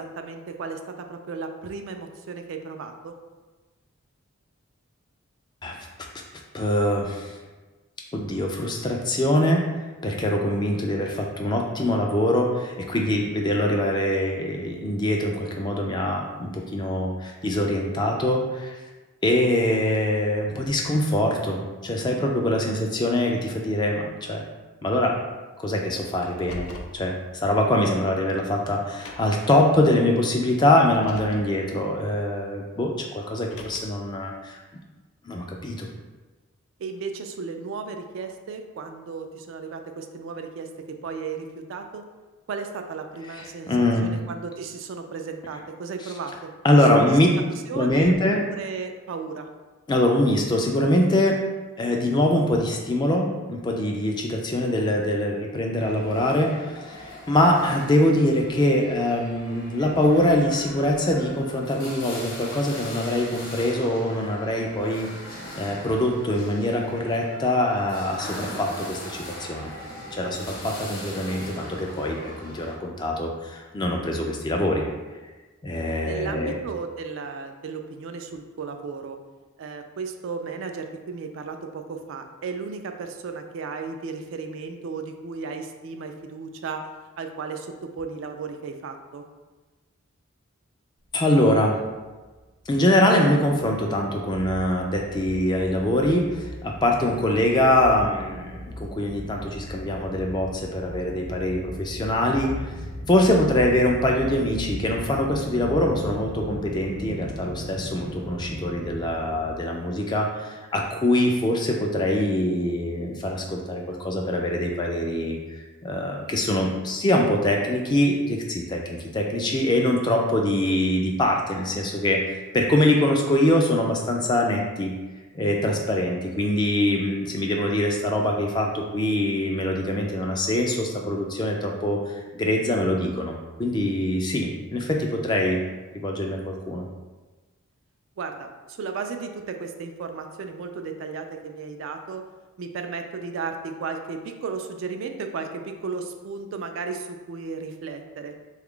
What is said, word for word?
esattamente qual è stata proprio la prima emozione che hai provato? Uh, oddio, frustrazione perché ero convinto di aver fatto un ottimo lavoro e quindi vederlo arrivare indietro in qualche modo mi ha un pochino disorientato e un po' di sconforto, cioè sai proprio quella sensazione che ti fa dire, ma, cioè, ma allora cos'è che so fare bene? Cioè, sta roba qua mi sembrava di averla fatta al top delle mie possibilità e me la mandano indietro. Eh, boh, c'è qualcosa che forse non, non ho capito. E invece sulle nuove richieste, quando ti sono arrivate queste nuove richieste che poi hai rifiutato, qual è stata la prima sensazione Mm. quando ti si sono presentate? Cosa hai provato? Allora, un misto Soddisfazione sicuramente. oppure paura? Allora, un misto, sicuramente eh, di nuovo un po' di stimolo, un po' di, di eccitazione del, del riprendere a lavorare, ma devo dire che ehm, la paura e l'insicurezza di confrontarmi di nuovo con qualcosa che non avrei compreso o non avrei poi eh, prodotto in maniera corretta, eh, ha sopraffatto questa eccitazione. Cioè l'ha sopraffatta completamente, tanto che poi, come ti ho raccontato, non ho preso questi lavori. Eh, Nell'ambito della- dell'opinione sul tuo lavoro, eh, questo manager di cui mi hai parlato poco fa è l'unica persona che hai di riferimento o di cui hai stima e fiducia al quale sottoponi i lavori che hai fatto? Allora, in generale non mi confronto tanto con eh, addetti ai lavori, a parte un collega mm, con cui ogni tanto ci scambiamo delle bozze per avere dei pareri professionali. Forse potrei avere un paio di amici che non fanno questo di lavoro, ma sono molto competenti, in realtà lo stesso, molto conoscitori della, della musica, a cui forse potrei far ascoltare qualcosa per avere dei pareri eh, che sono sia un po' tecnici, eh, sì, tecnici, tecnici e non troppo di, di parte, nel senso che per come li conosco io sono abbastanza netti e trasparenti, quindi mh, se mi devono dire sta roba che hai fatto qui melodicamente non ha senso, sta produzione è troppo grezza, me lo dicono. Quindi sì, in effetti potrei rivolgermi a qualcuno. Guarda, sulla base di tutte queste informazioni molto dettagliate che mi hai dato, mi permetto di darti qualche piccolo suggerimento e qualche piccolo spunto magari su cui riflettere.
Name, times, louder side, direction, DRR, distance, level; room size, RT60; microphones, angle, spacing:
voice 1, 0.0-3.2 36.8-42.0 42.5-43.8 44.0-46.5 46.9-47.2 47.7-49.5 76.0-79.2 79.6-86.9 87.2-89.2 138.2-142.3 142.6-148.3, right 5 dB, 65° right, 5 dB, 0.3 m, -34 dB
voice 2, 6.5-7.4 8.1-9.6 10.0-18.8 19.2-24.4 24.8-25.1 25.6-34.6 35.3-35.9 43.4-44.1 46.0-46.1 46.6-47.3 47.7-48.4 49.9-51.4 51.8-65.1 65.5-69.7 70.1-74.9 75.6-76.6 91.1-91.8 92.7-102.7 103.1-124.9 125.3-135.6 135.9-136.8, left 1 dB, 20° left, 1 dB, 0.3 m, -23 dB
Car, 26.3-27.0 28.1-28.2 28.9-29.5 30.8-31.5 33.3-34.0, left 2 dB, 85° left, 0.4 m, -41 dB
sound 1, 55.8-72.8, equal, 45° left, 0.8 m, -40 dB
sound 2, 92.3-92.4 92.6-92.7 93.0-109.6, equal, 85° right, 0.7 m, -37 dB
3.2 x 2.4 x 3.5 m, 1.2 s
head